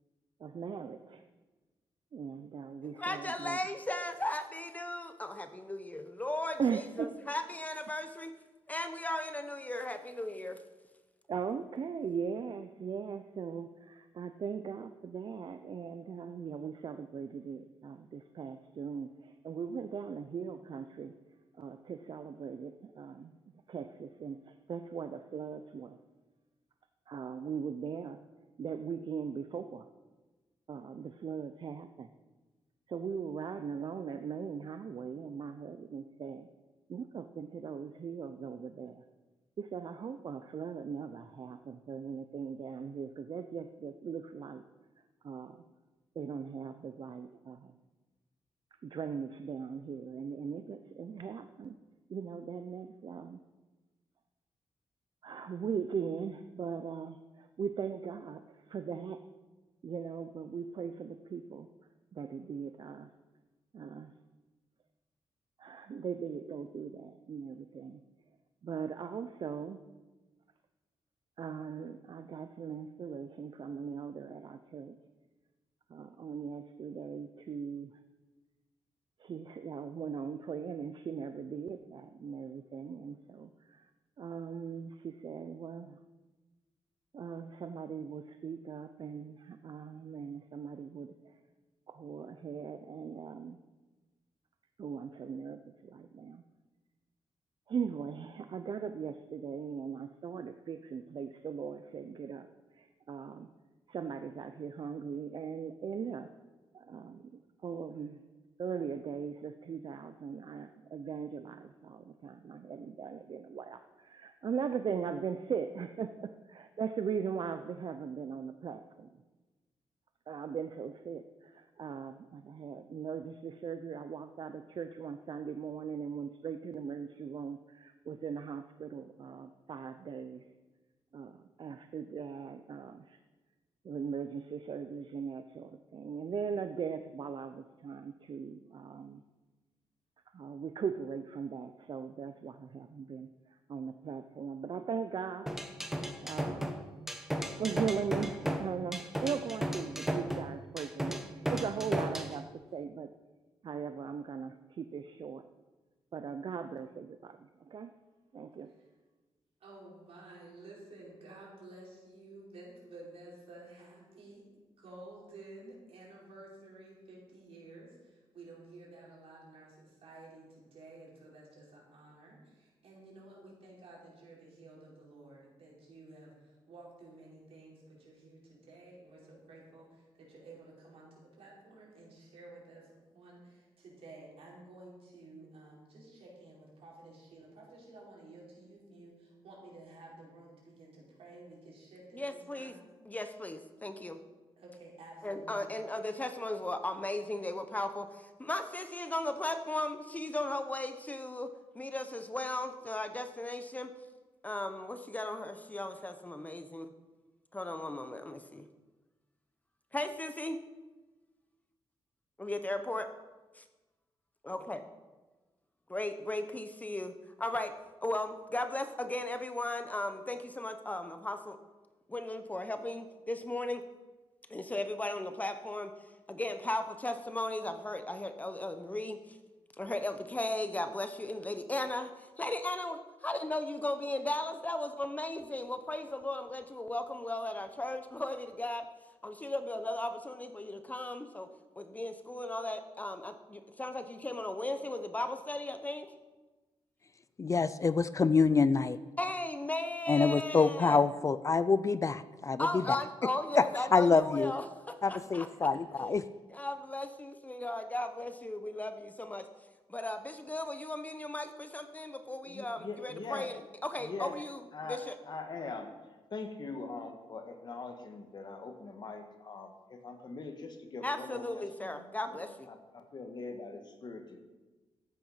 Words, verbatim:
of marriage. And uh, we congratulations, happy new, oh, happy new year, Lord Jesus, happy anniversary, and we are in a new year, happy new year. Okay, yes, yes, so I thank God for that, and uh, yeah, we celebrated it uh, this past June, and we went down the hill country uh, to celebrate it, um, Texas, and that's where the floods were. Uh, we were there that weekend before uh, the floods happened. So we were riding along that main highway, and my husband said, look up into those hills over there. He said, I hope a flood never happens or anything down here, because that just, just looks like uh, they don't have the right uh, drainage down here. And, and if it, it happened, you know, that next um, weekend, but uh, we thank God for that, you know, but we pray for the people that it did, uh, uh, they did go through that and everything. But also, um, I got some inspiration from an elder at our church uh, on yesterday to, she uh, went on praying and she never did that and everything. And so um, she said, well, uh, somebody would speak up and, um, and somebody would go ahead and, um, oh, I'm so nervous right now. Anyway, I got up yesterday and I started fixing plates. The Lord said, get up. Um, somebody's out here hungry. And in the um, um, earlier days of two thousand, I evangelized all the time. I hadn't done it in a while. Another thing, I've been sick. That's the reason why I haven't been on the platform. I've been so sick. Uh, I had emergency surgery. I walked out of church one Sunday morning and went straight to the emergency room. Was in the hospital uh, five days. Uh, after that, uh, emergency surgeries and that sort of thing. And then a death while I was trying to um, uh, recuperate from that. So that's why I haven't been on the platform. But I thank God uh, for healing me. And I'm still going through the good God's praise. There's a whole lot I have to say, but however, I'm going to keep it short. But uh, God bless everybody, okay? Thank you. Oh, my. Listen, God bless you, Miss Vanessa. Happy golden anniversary, fifty years. We don't hear that a lot in our society today, and so that's just an honor. And you know what? We thank God that you're the healed of the Lord, that you have walked through many things, but you're here today, and we're so grateful that you're able to come onto the platform and share with us on today. I'm going to um, just check in with Prophetess Sheila. Prophetess Sheila, I want to yield to you. If you want me to have the room to begin to pray, we could shift at Yes, this please. time. Yes, please. Thank you. Okay, And uh, absolutely. and uh, the testimonies were amazing. They were powerful. My sissy is on the platform. She's on her way to meet us as well to our destination. Um, what she got on her? She always has some amazing. Hold on one moment. Let me see. Hey, sissy. Are we at the airport? Okay. Great, great peace to you. All right. Well, God bless again, everyone. Um, thank you so much, um, Apostle Gwendolyn, for helping this morning. And so everybody on the platform, again, powerful testimonies. I've heard, I heard Elder Marie, I heard Elder Kay, God bless you, and Lady Anna. Lady Anna, I didn't know you were going to be in Dallas. That was amazing. Well, praise the Lord. I'm glad you were welcome well at our church. Glory be to God. I'm sure there'll be another opportunity for you to come. So with being in school and all that, um, I, you, it sounds like you came on a Wednesday. Was it Bible study, I think? Yes, it was communion night. Amen. And it was so powerful. I will be back. I will oh, be back. Oh, yes, I, I love you. you. Have a safe flight, guys. God bless you, sweetheart. God bless you. We love you so much. But uh, Bishop Good, were you unmuting your mic for something before we um, yeah, get ready to yeah, pray? Okay, yeah, over to you, I, Bishop. I am. Thank you um, for acknowledging that I opened the mic. Um, if I'm permitted, just to give Absolutely, sir. God bless you. I, I feel led by the Spirit to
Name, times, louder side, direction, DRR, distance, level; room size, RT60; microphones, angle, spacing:
voice 1, 0.4-1.2 2.1-3.6 6.6-7.2 11.3-21.1 21.6-22.7 22.9-23.3 23.7-24.4 24.7-26.0 27.1-28.2 28.6-29.9 30.7-32.1 32.9-36.5 36.9-39.0 39.6-44.6 45.2-45.6 46.2-47.7 48.8-51.8 52.1-53.4 55.2-59.2 59.8-61.7 62.1-63.1 63.7-64.1 65.6-68.0 68.6-69.8 71.4-75.0 75.9-77.9 79.2-83.9 84.2-86.0 87.1-91.3 91.9-93.6 94.8-96.4 97.7-102.5 102.7-103.5 103.9-106.3 106.7-108.2 108.6-119.1 120.3-130.4 131.1-133.2 133.8-139.2 140.3-145.5 146.2-146.7 147.6-153.1 153.6-155.5 156.1-158.0 158.3-158.7, right 6 dB, 55° right, 9 dB, 0.6 m, -39 dB
voice 2, 3.0-8.3 8.7-10.6 192.1-192.7 193.1-194.2 195.2-203.9 204.4-206.9 207.5-208.7 209.9-210.6 212.4-213.1 213.6-213.7 214.4-214.8 215.9-217.8 218.0-221.6 222.1-223.8 224.5-225.9 226.3-229.2 229.8-238.8 239.2-241.5 241.8-246.1 249.2-251.0 252.6-255.5 255.9-256.2 256.5-259.5 259.9-263.5 263.8-264.6 264.9-265.1 271.0-272.7, left 1 dB, 15° left, 8 dB, 0.9 m, -36 dB
sound 1, 145.5-152.3, equal, 5° right, 1.2 m, -35 dB
voice 3, 159.6-164.4 164.8-192.9 194.6-195.7 255.0-255.3 255.7-255.8, right 2 dB, 85° right, -4 dB, 4.8 m, -53 dB
voice 4, 247.4-249.0 250.1-253.0 253.6-253.7 253.9-254.5 255.0-256.2, left 4 dB, 35° left, 15 dB, 0.5 m, -26 dB
voice 5, 262.4-263.5 264.0-264.4 264.7-274.4, left 4 dB, 50° left, 6 dB, 1.6 m, -43 dB
13.5 x 9.1 x 5.7 m, 1.2 s
cardioid pair, 110°, 10 cm